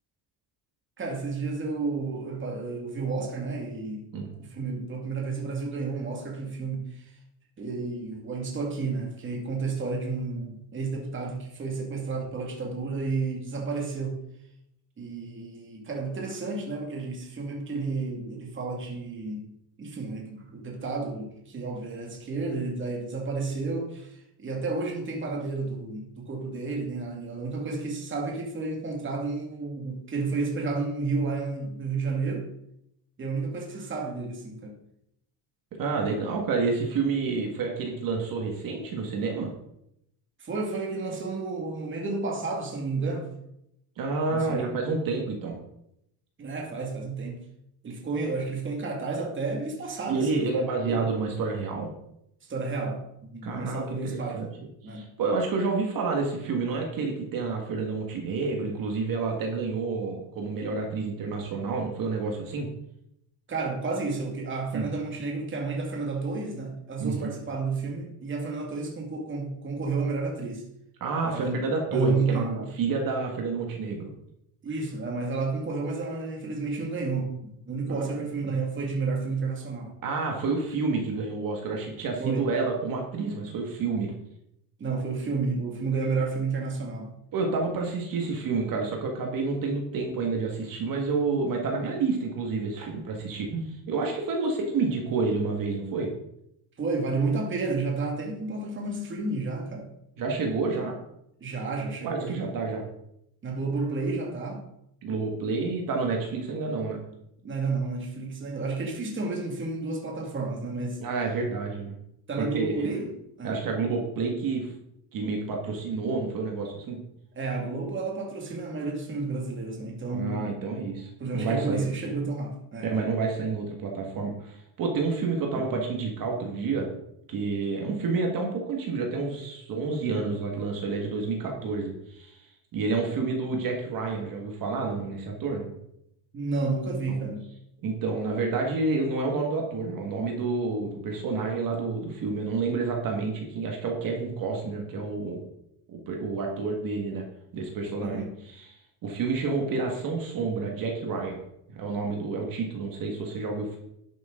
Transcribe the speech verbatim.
Cara, esses dias eu, eu, pa- eu vi o Oscar, né? E Hum. o filme, pela primeira vez o Brasil ganhou um Oscar para um filme. E o Ainda Estou Aqui, né? Que conta a história de um ex-deputado que foi sequestrado pela ditadura e desapareceu. E, cara, é muito interessante, né? Porque esse filme, porque ele, ele fala de, enfim, né? O deputado, que óbvio era de esquerda, ele, daí ele desapareceu e até hoje não tem paradeiro do, do corpo dele, nem nada. A única coisa que se sabe é que foi encontrado no, que ele foi despejado num rio lá no Rio de Janeiro. E é a única coisa que se sabe dele, assim, cara. Ah, legal, cara. E esse filme foi aquele que lançou recente no cinema? Foi, foi que lançou no, no meio do ano passado, se não me engano. Ah, já Lançou, faz um tempo então. né? Faz, faz um tempo. Ele ficou, em- eu acho que ele ficou em cartaz até mês E passado, ele, assim, ele é cara. baseado numa história real? História real. Começado Caraca, por dois pais, interessante. né? Pô, eu acho que eu já ouvi falar desse filme. Não é aquele que tem a Fernanda Montenegro? Inclusive, ela até ganhou como melhor atriz internacional, não foi um negócio assim? Cara, quase isso. O que- A Hum. Fernanda Montenegro, que é a mãe da Fernanda Torres, né? As duas Uhum. participaram do filme e a Fernanda Torres concor- con- concorreu à melhor atriz. Ah, foi a Ela, Fernanda mas ela Torres, não que é a ganhou. filha da Fernanda Montenegro. Isso, né? Mas ela concorreu, mas ela infelizmente não ganhou. O único Oscar que o filme Ah, ganhou foi de melhor filme internacional. Ah, foi o filme que ganhou o Oscar. Eu achei que tinha Foi. sido ela como atriz, mas foi o filme. Não, foi o filme. O filme ganhou melhor filme internacional. Pô, eu tava pra assistir esse filme, cara, só que eu acabei não tendo tempo ainda de assistir, mas eu, mas tá na minha lista, inclusive, esse filme pra assistir. Eu acho que foi você que me indicou ele uma vez, não foi? Foi, vale muito a pena. Já tá até em plataforma de streaming já, cara. Já chegou já? Já, já Quais chegou que já já. tá já? Na Globoplay já tá. Globoplay, tá no Netflix ainda não, né? Não, ainda não, Netflix ainda. Acho que é difícil ter o mesmo filme em duas plataformas, né? Mas Ah, é verdade, né? tá na Porque Globoplay. É, acho que a Globoplay que, que meio que patrocinou, não foi um negócio assim? é, a Globo, ela patrocina a maioria dos filmes brasileiros, né? Ah, Então, então é isso. por exemplo, Não acho que vai é por isso sair. que chegou tão rápido. É, É, mas não vai sair em outra plataforma. Pô, tem um filme que eu tava pra te indicar outro dia, que é um filme até um pouco antigo, já tem uns onze anos lá que lançou, ele é de dois mil e quatorze. E ele é um filme do Jack Ryan, já ouviu falar no- nesse ator, não? não, nunca vi, Não. cara. Então, na verdade, não é o nome do ator, né? É o nome do, do personagem lá do, do filme. Eu não lembro exatamente quem, acho que é o Kevin Costner, que é o, o, per- o ator dele, né? Desse personagem. Aham. O filme chama Operação Sombra, Jack Ryan. É o nome do, é o título, não sei se você já ouviu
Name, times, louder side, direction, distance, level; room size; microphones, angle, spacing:
voice 1, 1.0-4.1 4.4-7.2 7.6-14.2 15.0-19.5 19.8-32.5 33.2-34.8 40.4-43.3 44.3-44.8 46.4-47.4 47.8-50.5 50.9-51.0 52.4-54.5 54.8-55.1 63.5-70.6 71.2-72.5 74.6-79.9 82.2-82.5 84.8-87.1 96.8-99.9 100.8-100.9 101.4-102.5 103.4-104.6 107.4-111.0 112.3-113.1 113.4-113.6 117.3-120.5 121.2-122.9 125.5-125.8 136.3-137.5 140.9-141.0 148.0-148.3, right 3 dB, 25° right, 2.3 m, -31 dB
voice 2, 35.8-39.5 44.0-45.6 50.1-51.9 53.4-54.5 54.8-62.7 64.7-64.9 67.0-67.3 71.0-74.1 77.9-78.5 80.0-84.1 87.3-96.1 100.2-101.0 102.0-102.8 105.0-107.0 111.0-111.9 112.4-112.9 113.4-114.7 115.1-117.0 120.1-121.9 122.8-126.9 127.3-132.5 132.7-135.7 137.1-137.2 137.8-145.4 145.9-147.2 147.5-148.8 149.0-151.4 151.7-153.8, right 4 dB, 50° right, 2.1 m, -29 dB
11.0 x 8.2 x 3.9 m
cardioid pair, 150°, 44 cm